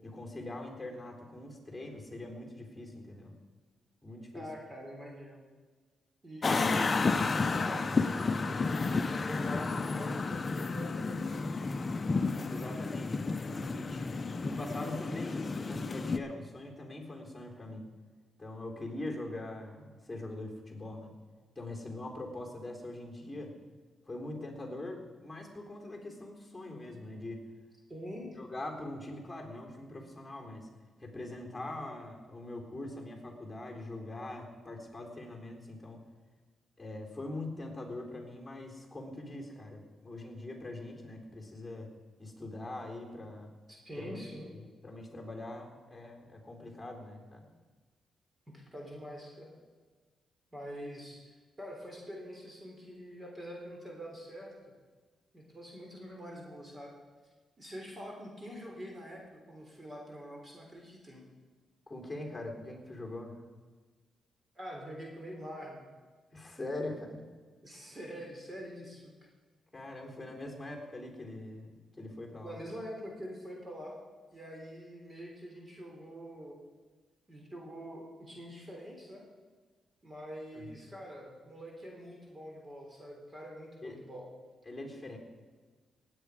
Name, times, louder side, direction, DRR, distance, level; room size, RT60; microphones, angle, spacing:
voice 1, 0.0-3.3 4.0-4.5 12.5-14.0 14.4-17.9 18.4-21.1 21.6-23.5 24.1-27.4 28.4-30.7 31.0-36.1 36.8-41.9 42.2-43.5 44.0-44.2 44.5-47.5 61.9-63.4 66.3-67.2 69.7-72.6 80.5-80.8 83.8-84.0 84.7-85.2, left 2 dB, 10° left, 0 dB, 3.8 m, -42 dB
voice 2, 4.3-5.4 6.2-11.6 27.9-28.3 43.7-44.5 48.5-49.5 50.5-54.5 55.3-56.9 57.6-61.2 64.6-65.9 67.6-69.1 72.4-74.0 74.3-76.6 77.3-79.2 80.0-84.3, equal, 30° right, 0 dB, 3.5 m, -45 dB
sound 1, 6.4-16.2, left 4 dB, 35° left, 0.7 m, -31 dB
19.0 x 8.5 x 5.0 m, 1.4 s
cardioid pair, 75°, 0 cm